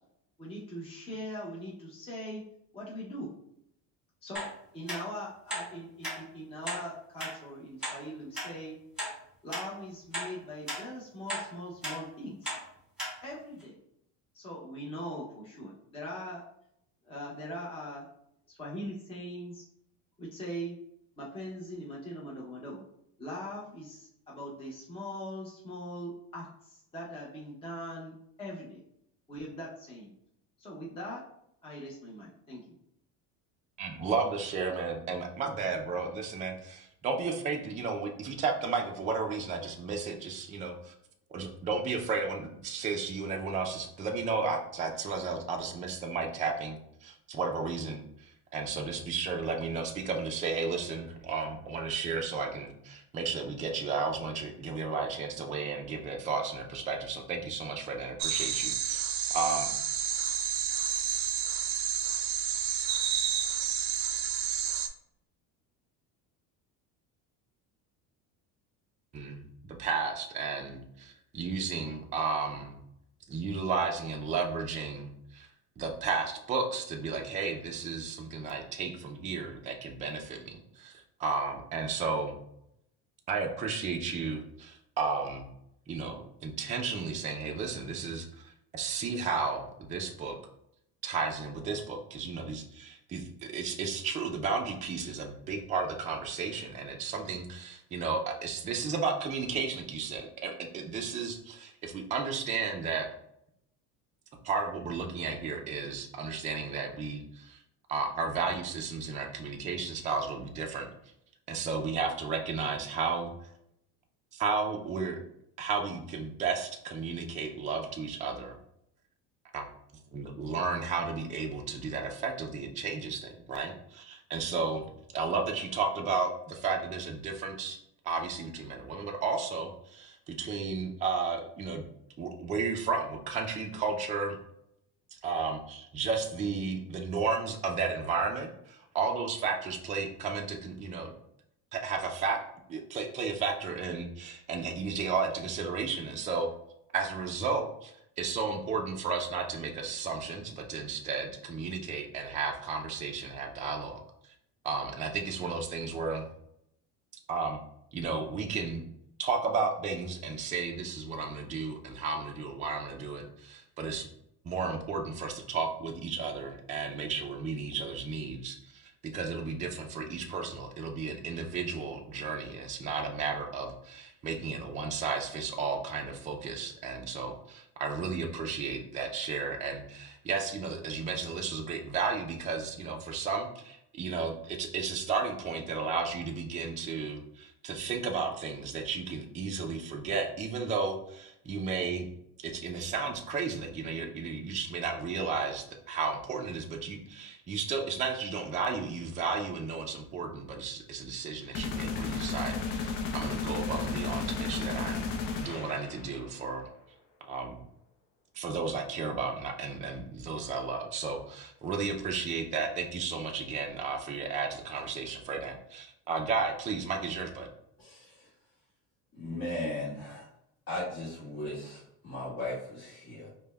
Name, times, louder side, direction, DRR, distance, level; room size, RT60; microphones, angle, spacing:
voice 1, 0.4-2.4 2.7-3.3 4.2-4.5 4.7-8.8 9.4-12.5 13.2-13.8 14.3-16.4 17.0-18.1 18.5-19.6 20.2-20.8 21.2-22.8 23.2-28.8 29.3-30.1 30.6-31.2 31.6-32.6, equal, 15° left, -4 dB, 0.7 m, -41 dB
sound 1, 4.4-4.5 4.9-5.0 5.5-5.7 6.0-6.2 6.7-6.8 7.2-7.3 7.8-8.0 8.4-8.5 9.0-9.1 9.5-9.7 10.1-10.3 10.7-10.8 11.3-11.5 11.8-12.0 12.5-12.6 13.0-13.1 13.6-13.7, equal, ahead, 1.5 m, -35 dB
voice 2, 33.8-40.9 41.3-59.7 69.1-72.8 73.3-75.5 75.8-82.3 83.3-85.5 85.9-90.4 91.0-103.1 104.4-107.6 107.9-110.9 111.5-113.3 114.3-115.2 115.6-118.6 119.5-119.7 120.1-127.8 128.0-131.8 132.2-134.4 135.2-141.1 141.7-142.4 142.7-146.5 146.9-154.3 154.6-156.3 157.3-157.6 157.9-158.8 159.2-164.1 164.4-192.1 192.4-205.1 205.4-206.7 207.2-207.6 208.3-217.5, right 5 dB, 20° right, 2 dB, 0.3 m, -33 dB
sound 2, 58.2-64.9, right 10 dB, 75° right, 0.5 m, -30 dB
sound 3, 201.5-206.3, left 4 dB, 55° left, 0.6 m, -33 dB
voice 3, 217.8-218.3 219.1-220.3 220.7-223.3, left 1 dB, 40° left, -9 dB, 1.5 m, -37 dB
5.0 x 2.2 x 2.3 m, 0.75 s
cardioid pair, 125°, 37 cm